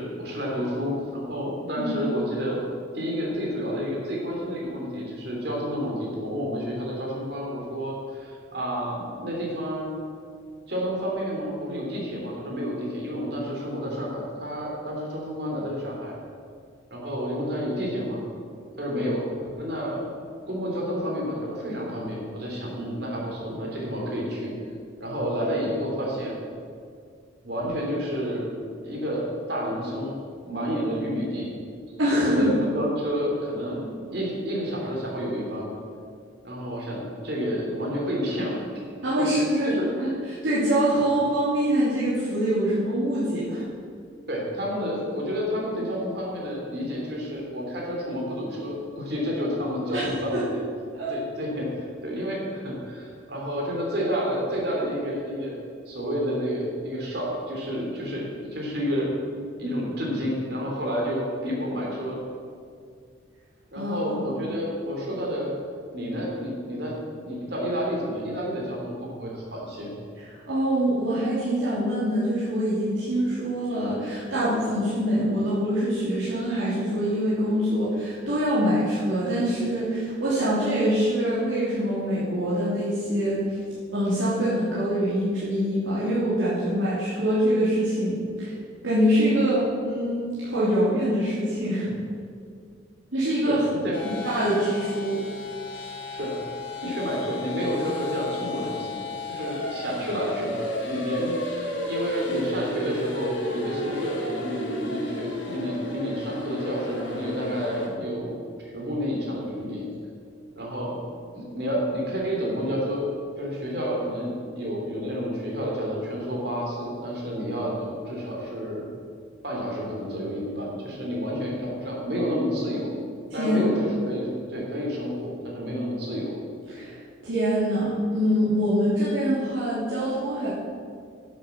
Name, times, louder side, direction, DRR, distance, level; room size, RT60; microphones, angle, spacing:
voice 1, 0.0-2.6 2.9-10.0 10.7-16.1 16.9-18.2 18.8-20.1 20.4-24.5 25.0-26.4 27.4-28.5 28.8-31.5 32.1-35.7 36.4-38.6 39.2-39.3 39.6-39.9 41.0-41.1 44.3-50.6 51.1-55.6 55.8-59.1 59.6-62.2 63.7-65.5 65.9-69.9 93.4-94.0 96.1-96.4 96.8-99.0 99.3-108.3 108.7-109.9 110.5-111.0 111.3-113.1 113.4-118.9 119.4-122.9 123.3-126.4, equal, 55° right, -2 dB, 3.3 m, -30 dB
voice 2, 32.0-32.5 39.0-39.7 40.0-40.1 40.4-43.6 49.9-50.4 50.9-51.2 63.7-64.3 70.5-83.6 83.9-88.5 88.8-91.9 93.1-93.6 94.2-95.2 123.3-123.6 126.7-130.5, equal, 85° right, -10 dB, 3.3 m, -24 dB
sound 1, 93.9-107.9, left 1 dB, 80° left, 2.9 m, -33 dB
11.5 x 7.9 x 7.1 m, 2.2 s
head